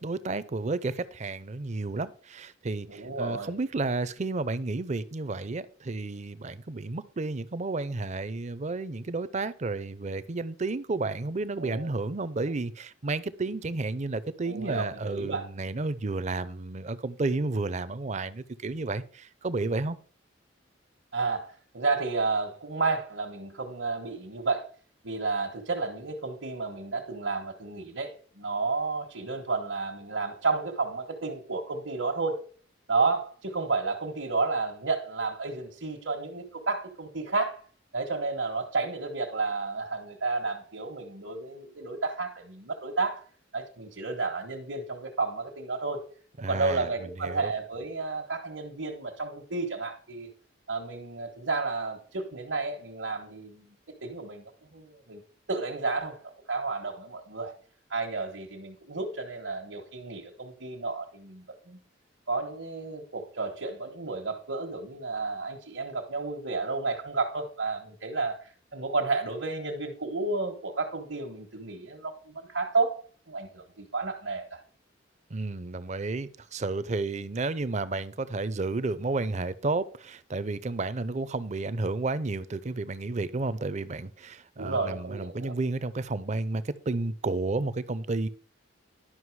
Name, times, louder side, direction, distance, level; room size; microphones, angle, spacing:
voice 1, 0.0-20.0 46.4-47.5 75.3-88.3, right 3 dB, 40° right, 0.6 m, -32 dB
voice 2, 2.9-3.5 11.6-11.9 14.5-15.5 21.1-24.7 25.0-32.4 32.9-37.6 37.9-43.2 43.5-46.1 46.5-50.3 50.7-53.8 54.0-54.4 54.7-55.2 55.5-57.5 57.9-61.8 62.3-74.6 84.6-85.5, right 3 dB, 75° right, 1.4 m, -31 dB
11.5 x 5.8 x 4.7 m
head